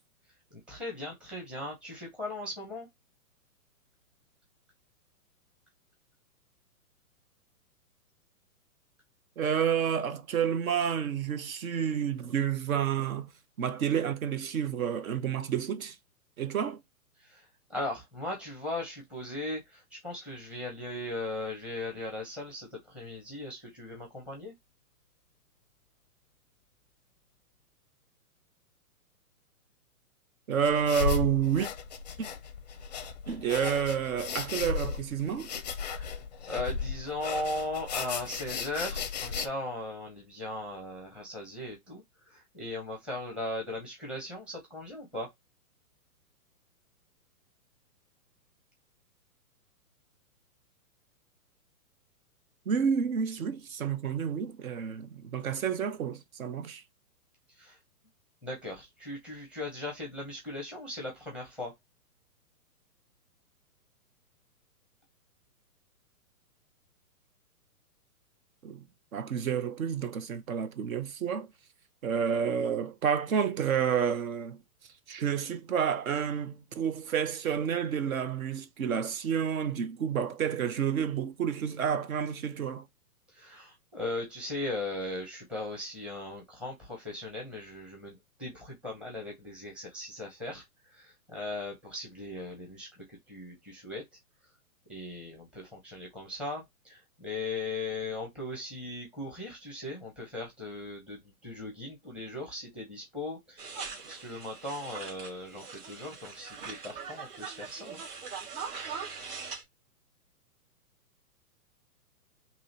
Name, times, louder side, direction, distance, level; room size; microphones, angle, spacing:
voice 1, 0.5-2.9 17.2-24.5 35.7-36.2 36.5-45.3 57.6-57.8 58.4-61.7 83.3-94.0 94.9-103.6 104.1-108.0, left 2 dB, ahead, 0.7 m, -38 dB
voice 2, 9.4-13.3 13.6-16.0 16.4-16.8 30.5-31.7 32.2-32.3 33.3-35.5 52.7-56.8 68.6-68.8 69.1-71.5 72.0-74.6 75.1-82.8, right 7 dB, 65° right, 1.0 m, -30 dB
sound 1, 30.6-39.5, left 6 dB, 30° left, 0.5 m, -35 dB
sound 2, 103.6-109.6, right 5 dB, 40° right, 2.6 m, -41 dB
4.9 x 2.9 x 2.8 m
hypercardioid pair, 155°, 45 cm